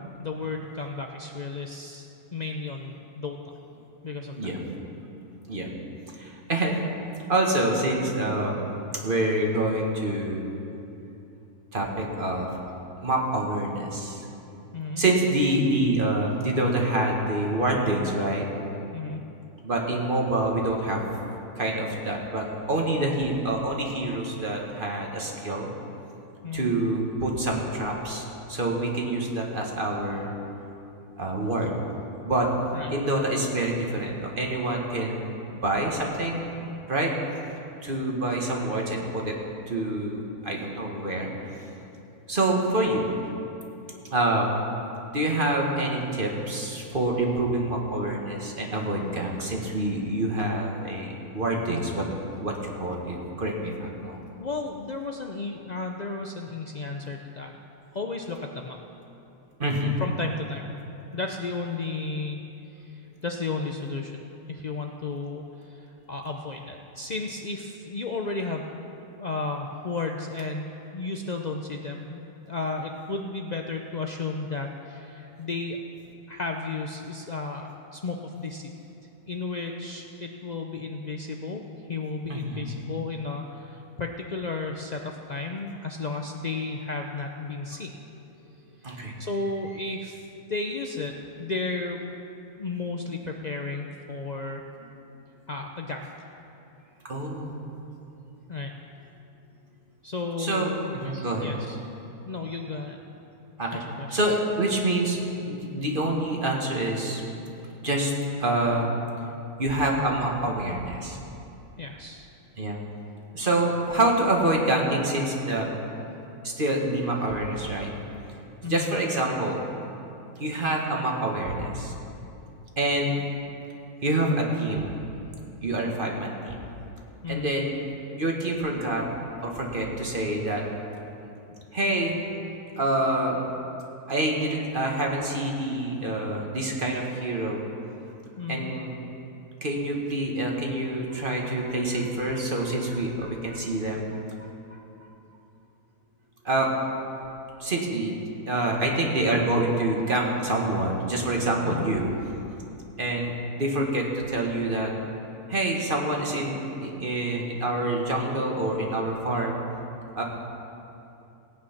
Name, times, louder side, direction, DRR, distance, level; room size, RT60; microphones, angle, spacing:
voice 1, 0.2-3.6 4.0-4.5 14.7-15.0 18.9-19.2 26.4-26.8 32.7-32.9 36.7-36.8 54.4-57.5 57.9-58.8 60.0-60.7 61.1-62.5 62.8-68.7 69.2-75.8 76.3-78.7 79.3-81.6 81.9-87.9 88.8-92.0 92.6-94.6 95.5-96.3 98.5-98.7 100.0-101.0 101.4-101.8 102.2-103.0 104.0-104.2 111.8-112.3 118.6-118.9 127.2-127.5 138.4-138.7 151.6-151.9, left 3 dB, 90° left, 2 dB, 0.3 m, -33 dB
voice 2, 6.2-6.8 7.3-8.6 9.0-10.5 11.7-12.6 13.0-14.2 15.0-18.4 19.6-21.0 21.5-25.7 26.5-30.3 31.2-31.8 32.2-32.5 32.9-36.4 36.9-37.1 37.8-39.4 39.7-41.3 42.3-43.1 44.1-44.5 45.1-54.2 59.6-60.0 82.3-82.8 88.8-89.1 97.0-97.6 100.4-101.5 103.6-103.8 104.1-105.2 105.4-107.2 107.8-108.1 108.4-108.9 109.6-111.2 112.6-112.8 113.3-115.7 116.4-117.9 118.6-119.6 120.4-121.9 122.8-123.2 124.0-125.0 125.6-126.6 127.3-127.8 128.2-129.1 129.4-130.6 131.7-132.2 132.8-133.4 134.1-137.6 138.5-139.0 139.6-144.0 144.7-144.8 146.4-146.7 147.6-148.1 148.5-152.1 153.0-153.3 153.6-154.9 155.5-159.6 160.2-160.3, right 1 dB, 35° right, 0 dB, 1.6 m, -26 dB
17.0 x 8.8 x 5.8 m, 2.9 s
omnidirectional pair, 1.7 m